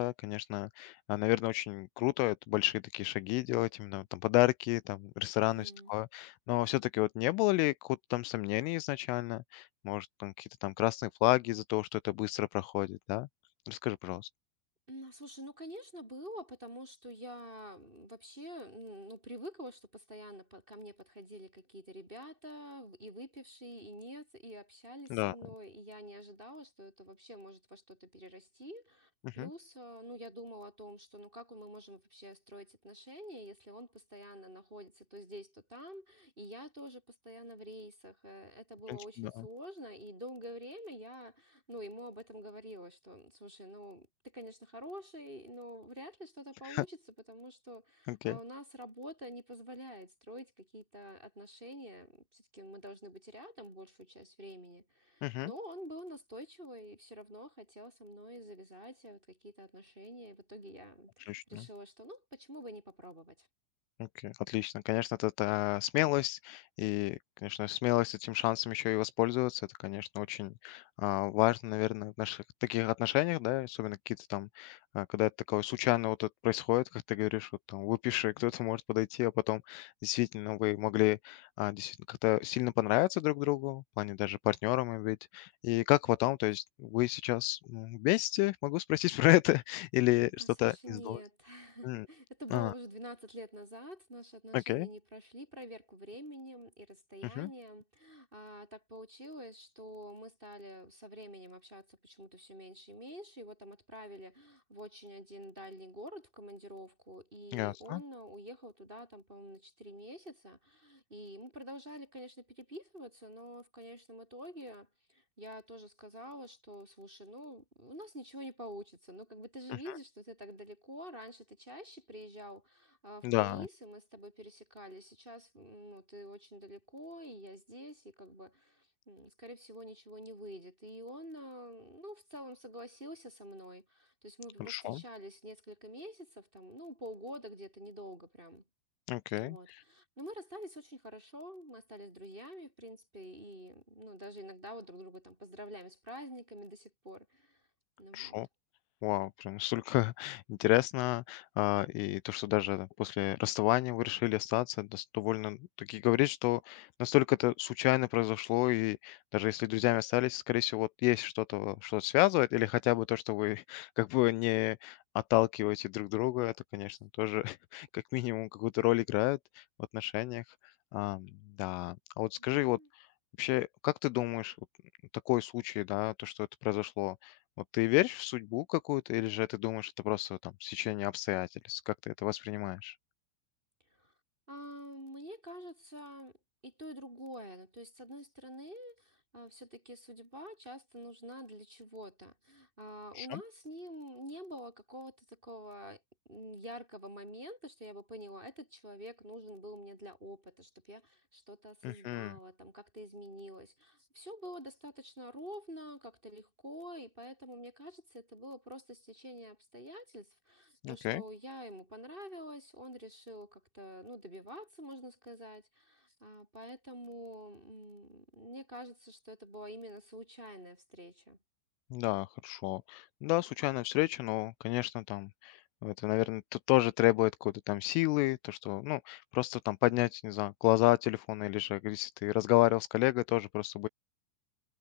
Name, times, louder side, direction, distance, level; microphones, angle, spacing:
voice 1, 0.0-13.3 13.7-14.3 25.1-25.4 29.2-29.5 38.9-39.3 46.7-46.9 48.1-48.4 55.2-55.5 61.3-61.6 64.0-91.2 91.8-92.1 92.5-92.7 94.5-94.9 97.4-97.5 107.5-108.0 123.2-123.7 134.6-135.0 139.1-139.8 148.1-148.5 149.0-169.6 169.9-170.4 170.9-171.3 171.6-172.8 173.4-174.6 175.3-177.4 177.7-183.0 193.2-193.4 201.8-202.4 210.8-211.2 221.9-233.9, left 21 dB, 85° left, 3.0 m, -31 dB
voice 2, 5.4-5.9 14.9-44.1 44.3-47.0 47.3-63.5 90.4-138.6 139.4-147.6 148.0-148.4 172.4-172.9 184.0-184.1 184.5-186.3 186.6-196.0 196.3-221.4, equal, 10° right, 3.5 m, -48 dB
omnidirectional pair, 5.9 m